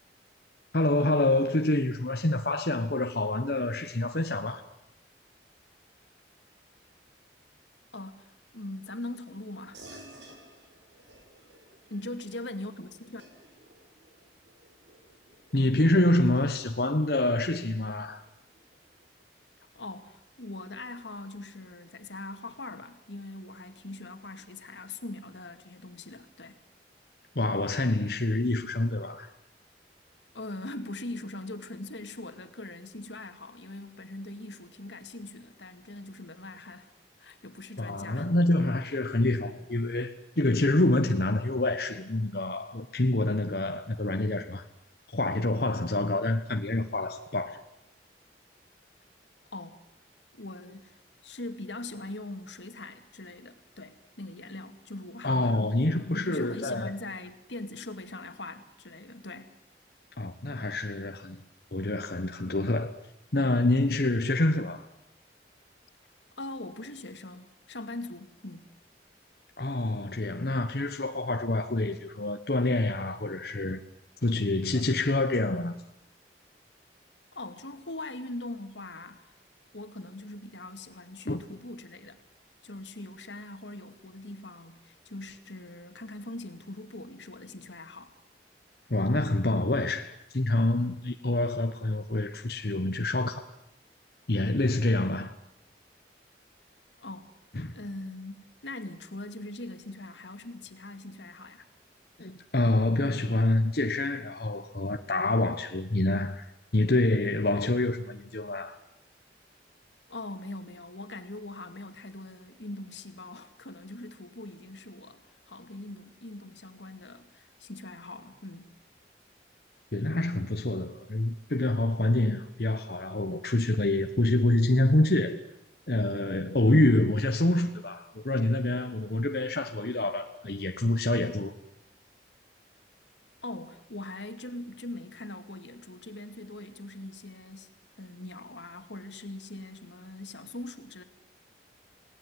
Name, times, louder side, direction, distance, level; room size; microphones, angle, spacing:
voice 1, 0.7-4.6 15.5-18.2 27.3-29.3 37.8-44.6 45.1-47.6 55.2-56.9 60.2-61.4 61.7-62.9 63.3-64.9 69.6-73.8 74.2-75.8 81.3-81.4 88.9-93.4 94.3-95.3 97.5-97.8 102.2-108.8 119.9-125.4 125.9-131.5, left 2 dB, 60° left, 1.2 m, -27 dB
voice 2, 7.9-8.3 8.5-10.1 11.9-13.2 19.8-26.6 30.3-36.9 37.2-38.3 49.5-49.8 50.3-55.8 56.1-59.5 66.4-68.7 77.3-79.3 79.7-82.2 82.6-88.1 97.0-97.3 97.7-101.7 110.1-118.7 126.7-126.9 133.4-137.7 138.0-141.0, left 2 dB, 90° left, 2.3 m, -41 dB
sound 1, 9.7-19.6, right 1 dB, 85° right, 6.1 m, -55 dB
28.0 x 18.5 x 9.6 m
head